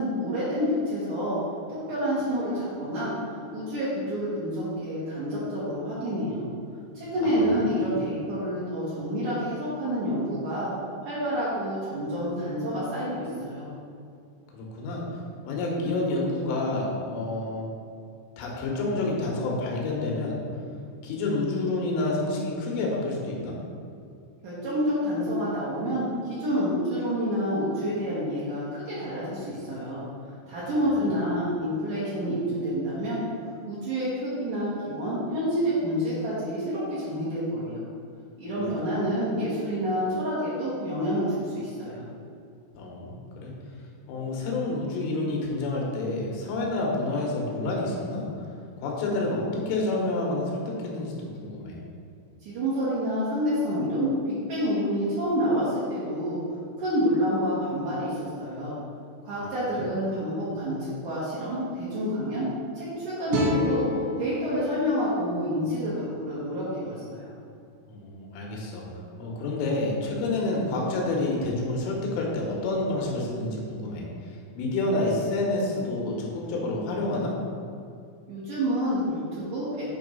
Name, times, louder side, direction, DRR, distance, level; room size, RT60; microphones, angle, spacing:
voice 1, 0.0-1.4 1.7-3.1 3.5-6.4 6.9-10.7 11.0-13.7 24.4-30.0 30.4-33.2 33.6-37.8 38.4-42.0 52.4-54.1 54.5-56.4 56.8-58.8 59.2-62.5 62.7-63.8 64.2-67.3 78.3-79.9, equal, 90° right, -10 dB, 1.7 m, -28 dB
voice 2, 14.5-17.7 18.4-20.4 21.0-23.6 30.7-30.8 31.1-31.2 38.6-39.0 42.8-43.5 44.1-48.2 48.8-51.8 59.4-59.9 67.9-77.3, left 2 dB, 85° left, -2 dB, 3.6 m, -29 dB
sound 1, 63.3-66.5, left 1 dB, 75° right, 3.5 m, -32 dB
8.4 x 3.1 x 5.4 m, 2.4 s
omnidirectional pair, 5.6 m